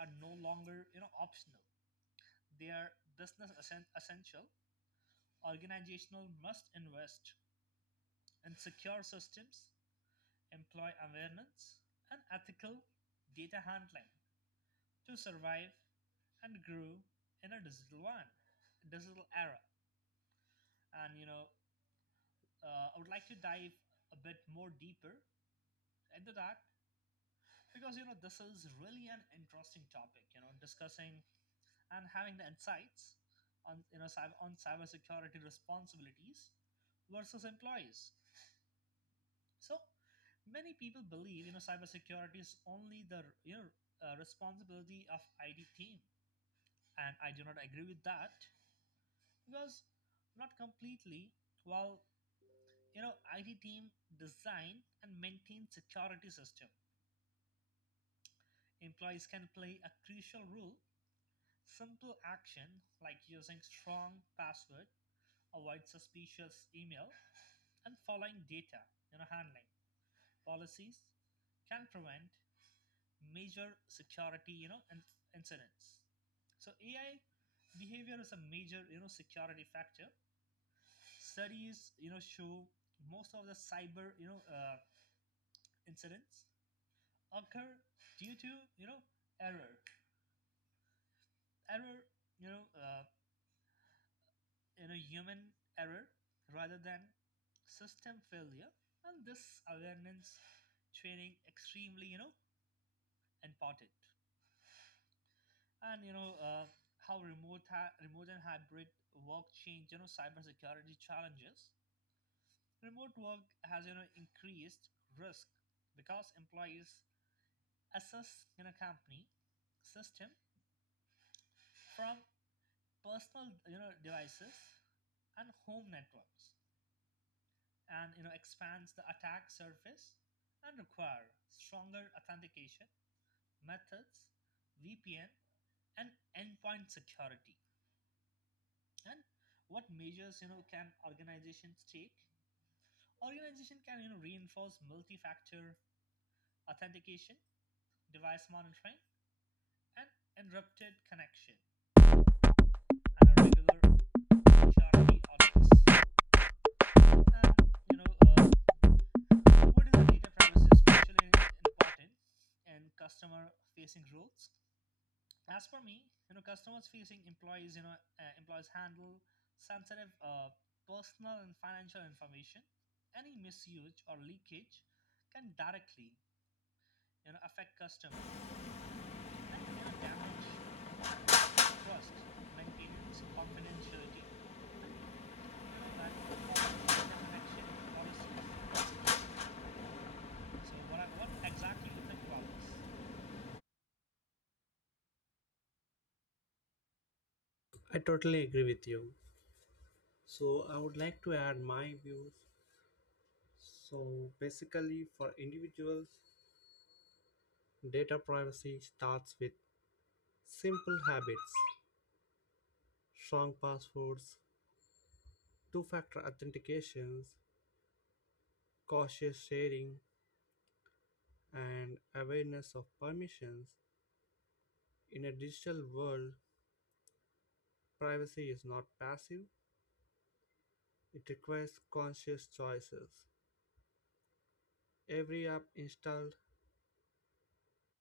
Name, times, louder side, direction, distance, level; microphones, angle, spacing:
voice 1, 0.0-1.6 2.2-4.5 5.4-7.3 8.4-9.7 10.5-11.8 12.1-12.9 13.3-14.1 15.1-15.8 16.4-17.1 17.4-18.3 18.8-19.6 20.9-21.6 22.6-23.8 24.1-25.2 26.1-26.6 27.5-31.2 31.9-33.1 33.6-36.5 37.1-38.5 39.6-46.0 47.0-48.5 49.5-49.8 50.4-51.3 51.6-52.0 52.4-56.7 58.8-60.8 61.7-64.9 65.5-67.6 67.8-68.9 69.1-69.7 70.2-71.0 71.7-72.3 72.6-72.7 73.2-75.1 75.3-76.0 76.6-77.2 77.7-80.2 80.8-82.7 83.0-85.1 85.9-86.4 87.3-89.1 89.4-90.0 91.7-92.1 92.4-93.1 93.8-93.9 94.8-96.1 96.5-97.1 97.7-98.7 99.0-100.7 100.9-102.4 103.4-103.9 104.6-105.0 105.8-111.7 112.8-114.8 115.1-115.5 116.0-117.0 117.9-119.3 119.8-120.4 121.6-122.3 123.0-124.8 125.4-126.5 127.9-130.1 130.6-132.8 133.6-134.2 134.8-135.3 136.0-137.5 139.0-139.2 139.7-142.1 143.0-145.8 146.7-147.4 148.1-149.0 150.0-151.6 153.2-153.9 154.5-155.9 157.3-157.6 157.9-158.6 159.4-159.5 159.7-164.5 165.5-169.2 169.6-170.6 170.9-172.6 173.1-174.8 175.3-176.1 177.2-178.3 179.5-180.6 181.8-184.3 184.8-185.0 185.7-189.4 190.6-192.8, right 3 dB, 50° right, 6.2 m, -51 dB
sound 1, 152.0-161.9, right 1 dB, 10° right, 0.5 m, -21 dB
Traffic noise roadway noise, 178.1-193.6, left 6 dB, 35° left, 1.1 m, -40 dB
voice 2, 197.7-199.2 200.3-202.3 203.6-206.1 206.6-207.0 207.8-209.6 210.5-211.8 213.2-214.3 215.7-217.3 218.9-220.0 221.5-223.7 225.1-226.4 228.0-229.5 231.1-233.1 235.1-236.4, left 2 dB, 60° left, 5.1 m, -40 dB
head